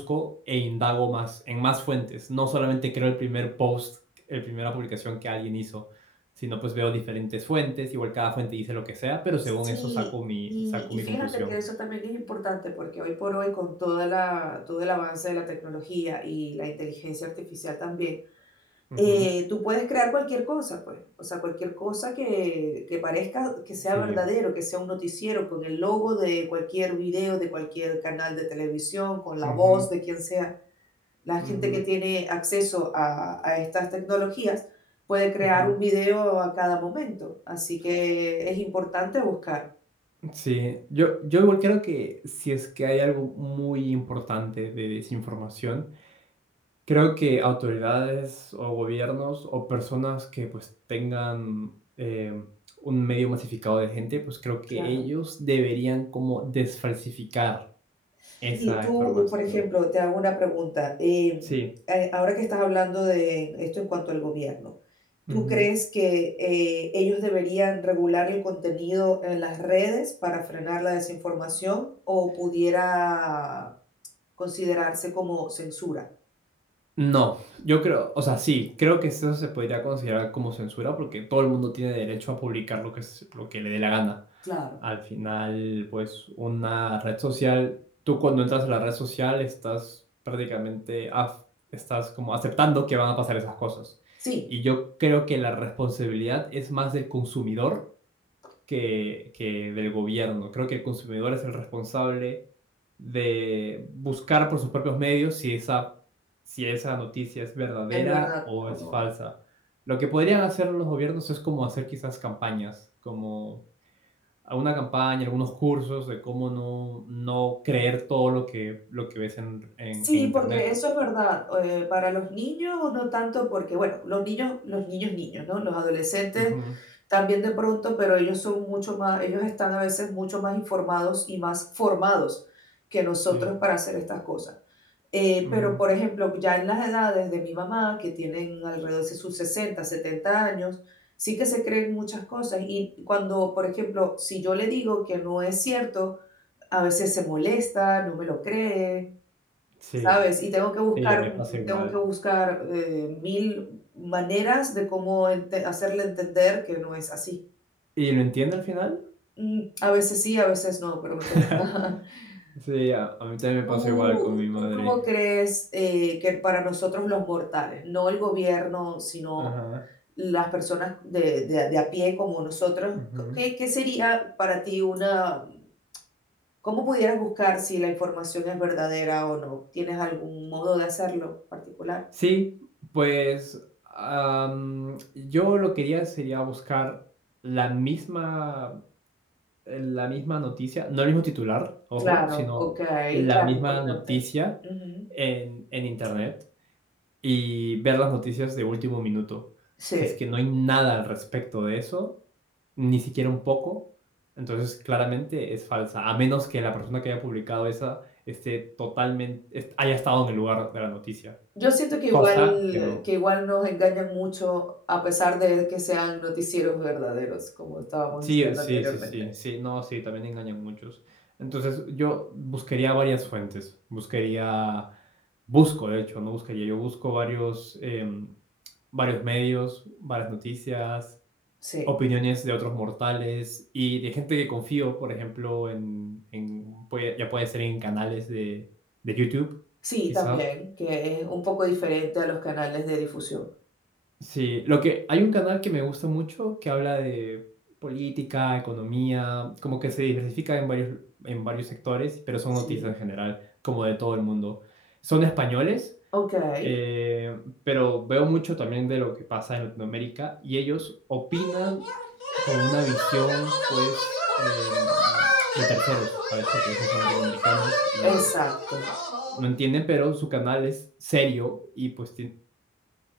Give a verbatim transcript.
e indago más, en más fuentes. No solamente creo el primer post, la primera publicación que alguien hizo, sino pues veo diferentes fuentes, igual cada fuente dice lo que sea, pero según eso Sí, saco mi, y, saco y mi fíjate que conclusión. eso también es importante porque hoy por hoy con toda la, todo el avance de la tecnología y la inteligencia artificial también, Ujú, eh, tú puedes crear cualquier cosa, pues, o sea, cualquier cosa que, que parezca que sea sí, verdadero, que sea un noticiero con el logo de cualquier video, de cualquier canal de televisión, con la voz ujú, de quien sea. La gente que ujú, tiene acceso a, a estas tecnologías puede crear un ujú. video a cada momento, así que es importante buscar. Sí, yo, yo igual creo que si es que hay algo muy importante de desinformación, creo que autoridades o gobiernos o personas que pues tengan eh, un medio masificado de gente, pues creo que Claro. ellos deberían como desfalsificar Y esa tú, por información. ejemplo, te hago una pregunta. eh, Sí. eh, ahora que estás hablando de esto en cuanto al gobierno, ¿tú Ujú. crees que eh, ellos deberían regular el contenido en las redes para frenar la desinformación o pudiera considerarse como censura? No, yo creo, o sea, sí, creo que eso se podría considerar como censura porque todo el mundo tiene derecho a publicar lo que, es- lo que le dé la gana. Claro, Al final, pues una red social, tú cuando entras a la red social estás prácticamente, af- estás como aceptando que van a pasar esas cosas. sí, Y yo creo que la responsabilidad es más del consumidor que, que del gobierno. Creo que el consumidor es el responsable de buscar por sus propios medios si esa, si esa noticia es es verdadera verdad o o es no. falsa. Lo que podrían hacer los gobiernos es como hacer quizás campañas, como alguna campaña, algunos cursos de cómo no, no creer todo lo que, lo que ves en, en, en Sí, porque Internet. eso es verdad. Eh, para los niños no tanto porque, bueno, los niños, los niños, niños, ¿no? Los adolescentes Ujú, también de pronto, pero ellos son mucho más, ellos están a veces mucho más informados y más formados que nosotros sí. para hacer estas cosas. Eh, pero, Ujú, por ejemplo, ya en las edades de mi mamá, que tienen alrededor de sus sesenta, setenta años, sí que se creen muchas cosas. Y cuando, por ejemplo, si yo le digo que no es cierto, a veces se molesta, no me lo cree. sí, ¿Sabes? Y tengo que sí, me buscar pasa tengo que igual. buscar, eh, mil maneras de cómo ente hacerle entender que no es así. ¿Y lo entiende al final? Mm, a veces sí, a veces no, pero me cuesta. Sí, a, a mí también me pasa igual con mi ¿Tú tú cómo madre. crees, eh, que para nosotros los mortales, no el gobierno, sino Ajá. las personas de de de a pie como nosotros, Ujú. qué qué sería para ti una cómo pudieras buscar si la información es verdadera o no? ¿Tienes algún modo de hacerlo particular? Sí, pues, am, yo lo que haría sería buscar la misma eh, la misma noticia, no el mismo titular, ojo, Claro, sino okey, la claro, misma importante. noticia Ujú. en en Internet y ver las noticias de último minuto. Si es Sí, que no hay nada al respecto de eso, ni siquiera un poco, entonces claramente es falsa, a menos que la persona que haya publicado esa esté totalmente haya estado en el lugar de la noticia, yo siento que cosa que igual que no. igual nos engañan mucho, a pesar de que sean noticieros verdaderos, como estábamos Sí, diciendo sí, sí, sí, anteriormente. sí, no, sí, también engañan muchos. Entonces, yo buscaría varias fuentes, buscaría busco, de hecho, no buscaría, yo busco varios, em, varios medios, varias noticias, Sí, opiniones de otros mortales y de gente que confío, por ejemplo, en en puede ya puede ser en canales de de YouTube, sí, quizás. también, que es un poco diferente a los canales de difusión. Sí, lo que hay un canal que me gusta mucho que habla de política, economía, como que se diversifica en varios, en varios sectores, pero son noticias en Sí, general, como de todo el mundo. Son españoles, okey. eh, pero veo mucho también de lo que pasa en Latinoamérica y ellos opinan con una visión, pues, em, de terceros, ¿sabes? Porque esos son latinoamericanos y Exacto. no entienden, pero su canal es serio y pues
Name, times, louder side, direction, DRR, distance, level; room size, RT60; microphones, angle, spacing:
voice 1, 0.0-3.9 4.3-5.8 6.4-11.5 18.9-19.3 23.9-24.2 29.4-29.8 31.4-31.8 35.5-35.7 40.2-42.1 42.4-45.8 46.9-51.7 52.0-52.4 52.8-57.6 58.4-59.2 59.5-59.6 61.5-61.7 65.3-65.6 77.0-84.2 84.8-87.7 88.1-90.0 90.3-91.3 91.7-93.8 94.5-97.8 98.7-102.4 103.0-105.9 106.5-109.3 109.9-112.7 113.1-113.6 114.5-120.6 126.4-126.7 133.3-133.5 135.4-135.8 149.8-150.1 151.0-151.9 158.0-159.0 161.2-162.0 162.7-164.9 169.4-169.8 173.1-173.4 182.2-182.5 182.9-183.6 183.9-187.0 187.4-188.8 189.7-192.6 193.1-194.5 195.1-196.3 197.2-199.4 200.2-202.1 202.8-203.8 204.4-208.0 208.3-211.3 212.1-213.0 218.2-220.9 221.4-224.8 225.5-228.3 228.9-231.0 231.9-238.6 239.0-239.5 240.2-240.4 244.2-247.4 247.8-251.0 251.2-253.3 253.6-254.5 255.0-255.9 256.6-257.4 257.7-261.8 262.4-265.3 265.6-268.2 269.4-272.3, right 2 dB, 35° right, 5 dB, 0.3 m, -27 dB
voice 2, 9.7-10.1 10.5-18.2 19.0-20.8 21.2-30.5 31.3-34.6 35.1-39.6 54.7-55.0 58.2-61.6 61.9-64.7 65.3-73.7 74.4-76.1 84.5-84.8 94.2-94.4 107.9-108.4 108.7-108.9 120.0-132.4 132.9-134.4 135.1-140.8 141.2-146.1 146.7-149.1 150.0-153.6 154.0-157.4 159.4-162.4 163.7-169.5 170.2-175.6 176.6-182.0 192.0-194.2 194.6-195.1 199.8-200.1 211.6-219.1 231.6-231.9 239.8-243.5 252.7-252.9 256.1-256.7 268.0-268.8, left 1 dB, 20° left, 1 dB, 0.6 m, -26 dB
sound 1, 261.3-269.4, left 1 dB, 85° left, 1.1 m, -26 dB
3.3 x 2.2 x 2.6 m, 0.40 s
head